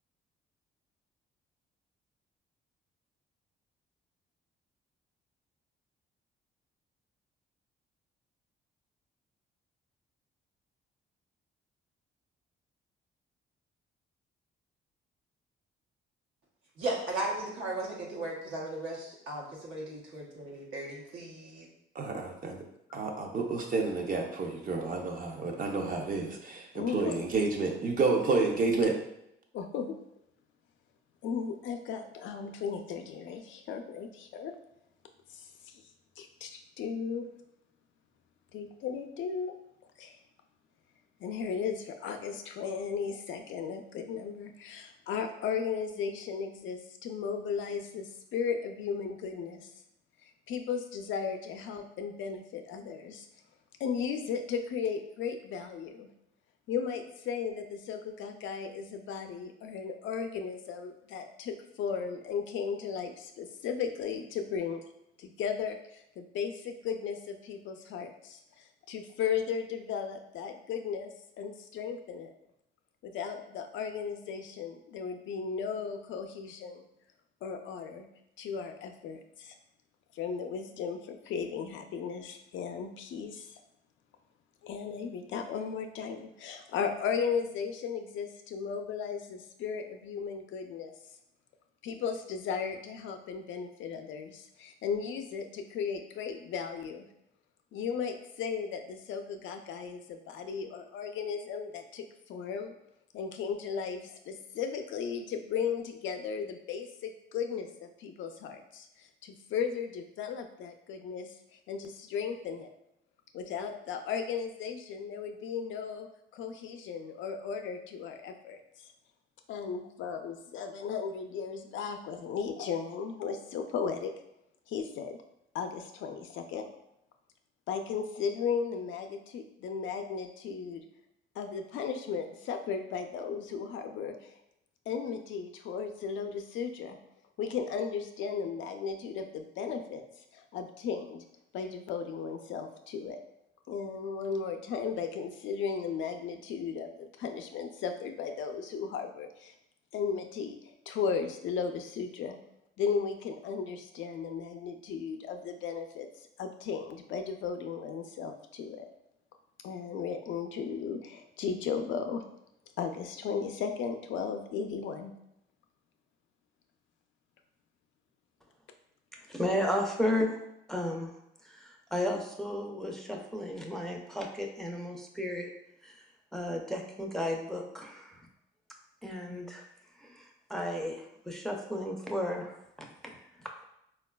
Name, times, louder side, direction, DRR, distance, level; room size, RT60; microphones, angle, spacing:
voice 1, 16.8-21.3, right 2 dB, 80° right, -3 dB, 0.9 m, -36 dB
voice 2, 22.0-22.6 22.9-29.0, right 3 dB, 45° right, 2 dB, 0.6 m, -30 dB
voice 3, 26.7-27.2 29.5-30.0 31.2-34.6 35.3-35.8 36.2-37.3 38.5-39.6 40.0-40.2 41.2-49.7 50.2-53.3 53.8-56.1 56.7-64.8 65.2-72.3 73.0-76.9 77.4-78.1 78.4-79.6 80.1-83.6 84.6-90.9 91.8-97.1 97.7-102.7 103.1-112.7 113.3-116.1 116.3-118.9 119.5-124.1 124.7-125.2 125.5-126.7 127.7-130.8 131.3-134.4 134.9-137.0 137.4-141.3 141.5-143.2 143.7-149.5 149.9-152.4 152.8-158.9 159.6-162.2 162.8-165.1, left 6 dB, 75° left, 5 dB, 0.4 m, -36 dB
voice 4, 169.3-170.3 170.7-171.1 171.4-175.5 175.8-176.0 176.3-178.2 179.0-179.6 180.0-182.9 183.4-183.5, left 1 dB, ahead, 1 dB, 0.4 m, -34 dB
3.7 x 2.3 x 2.2 m, 0.81 s
cardioid pair, 90°, 20 cm